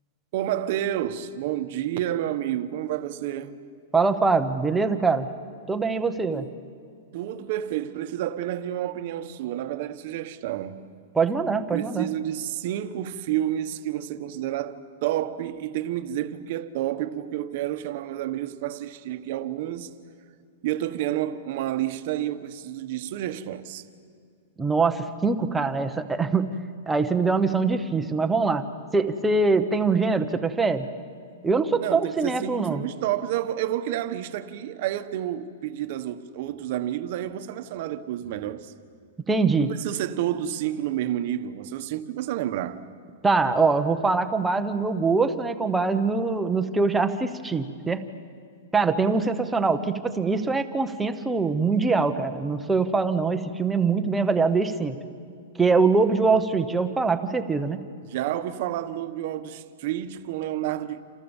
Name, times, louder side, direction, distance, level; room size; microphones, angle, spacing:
voice 1, 0.3-3.6 6.3-6.5 7.1-10.8 11.7-19.9 20.6-23.8 31.8-38.7 39.6-42.8 58.1-61.0, right 12 dB, 40° right, 1.1 m, -30 dB
voice 2, 3.9-5.3 5.7-6.5 11.1-12.1 24.6-26.5 26.9-28.7 28.9-30.9 31.4-32.8 39.3-39.7 43.2-48.0 48.7-55.0 55.5-57.8, right 4 dB, 5° right, 0.9 m, -23 dB
29.0 x 28.5 x 7.2 m
supercardioid pair, 180°, 0 cm